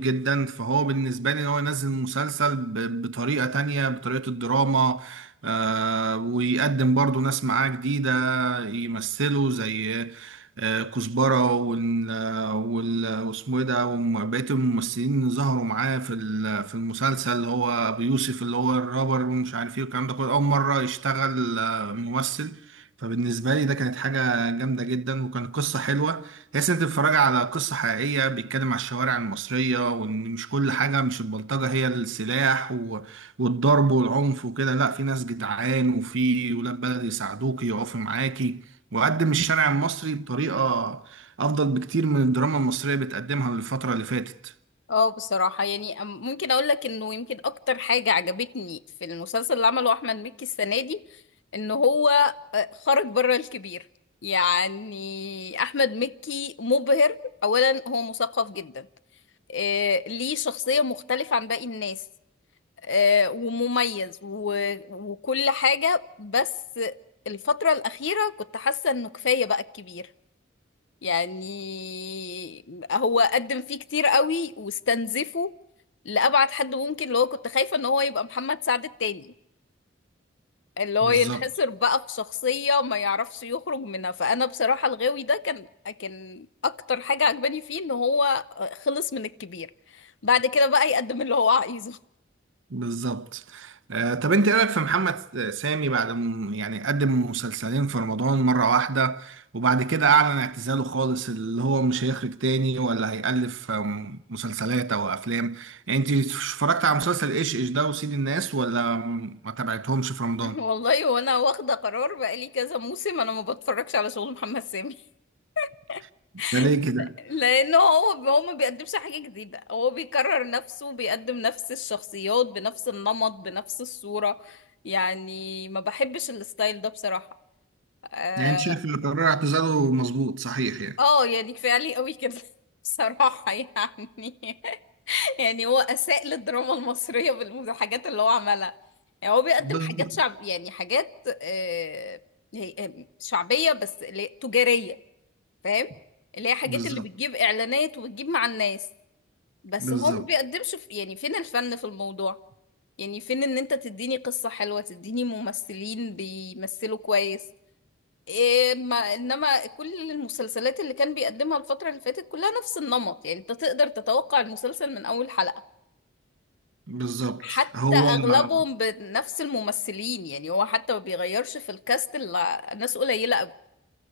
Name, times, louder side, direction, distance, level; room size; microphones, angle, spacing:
voice 1, 0.0-38.6 38.9-44.5 81.0-81.4 92.7-110.6 116.5-117.2 128.4-131.0 139.6-140.1 146.7-147.1 149.8-150.2 166.9-168.5, right 4 dB, 85° right, 0.8 m, -25 dB
voice 2, 44.9-51.0 51.5-53.8 54.2-58.9 59.5-62.0 62.8-66.5 66.8-67.0 67.3-70.1 71.0-75.5 76.0-79.3 80.8-89.7 90.2-92.0 110.4-115.0 115.6-116.0 116.4-116.7 117.3-124.6 124.8-127.2 128.1-128.8 131.0-132.4 133.0-134.8 135.1-138.7 139.2-142.2 142.5-145.0 145.6-145.9 146.3-148.8 149.6-152.4 153.0-157.4 158.3-165.5 167.4-173.5, left 5 dB, 75° left, 0.7 m, -25 dB
29.0 x 14.0 x 8.4 m
head